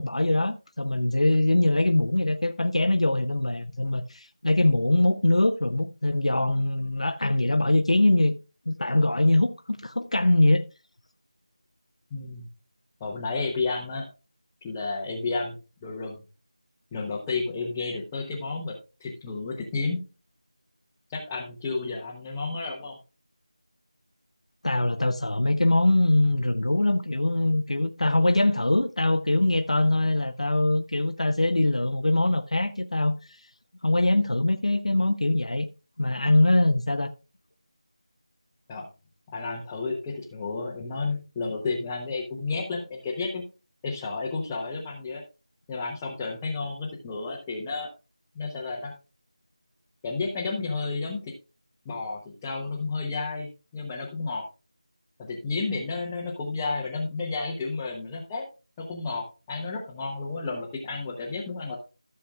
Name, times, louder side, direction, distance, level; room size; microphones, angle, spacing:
voice 1, 0.0-8.3 8.7-10.6 24.6-33.5 33.8-35.7 36.0-37.1, left 2 dB, 75° left, 0.8 m, -23 dB
voice 2, 12.1-12.5 13.0-14.1 14.6-15.6 15.8-16.2 16.9-20.0 21.1-23.0 38.7-38.9 39.3-43.4 43.8-45.2 45.7-47.9 48.3-48.9 50.0-51.3 51.8-54.4 55.2-58.4 58.8-61.8, left 3 dB, 10° left, 0.9 m, -31 dB
15.0 x 6.8 x 2.4 m
figure-of-eight pair, 170°, 3 cm